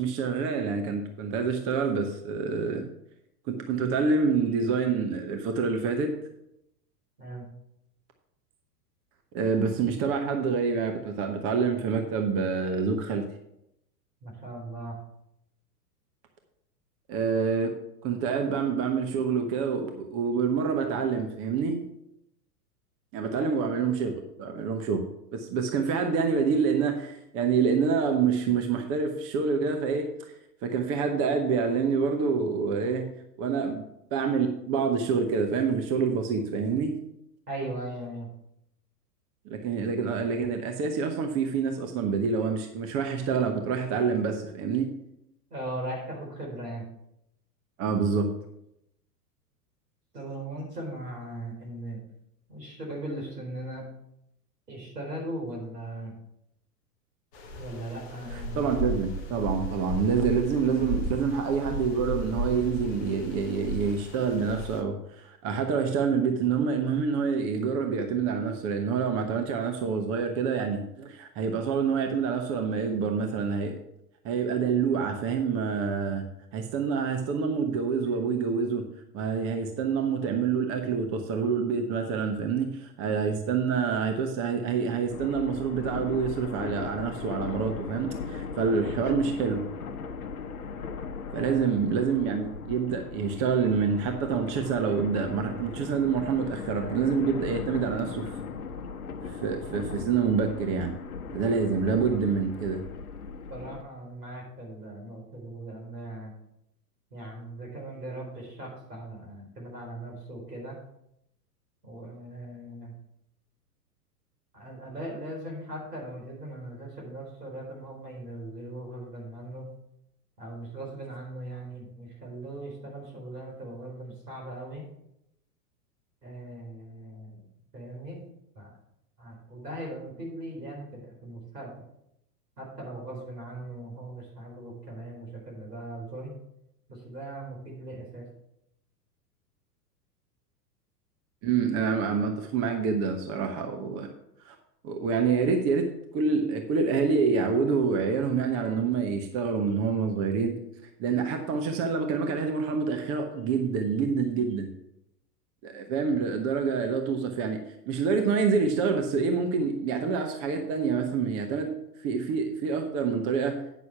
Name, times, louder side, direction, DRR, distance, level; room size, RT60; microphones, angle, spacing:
voice 1, 0.0-2.8 3.5-6.1 9.3-13.2 17.1-17.7 18.0-21.8 23.1-25.0 25.3-30.3 30.6-33.0 33.4-33.8 34.1-37.0 39.5-44.9 47.8-48.3 58.3-73.8 74.2-76.3 76.5-78.9 79.1-89.6 91.3-98.4 99.2-100.9 101.3-102.8 141.4-144.1 144.4-144.6 144.8-150.6 151.0-154.7 155.6-157.6 157.9-163.6, right 5 dB, 30° right, 5 dB, 0.9 m, -27 dB
voice 2, 14.2-14.9 23.3-23.5 37.5-38.3 45.5-46.9 50.1-52.0 52.5-53.8 54.7-56.1 57.6-58.7 91.3-91.7 103.5-106.3 107.1-110.8 111.8-112.9 114.5-119.7 120.4-124.8 126.2-127.4 127.7-128.2 128.5-128.7 129.2-131.7 132.6-136.3 136.9-138.2, right 1 dB, 75° right, -1 dB, 4.4 m, -39 dB
sound 1, 57.3-64.8, equal, 15° left, 0.3 m, -35 dB
sound 2, 85.1-103.8, left 5 dB, 65° left, 1.0 m, -38 dB
9.0 x 6.1 x 5.8 m, 0.81 s
figure-of-eight pair, 100°, 48 cm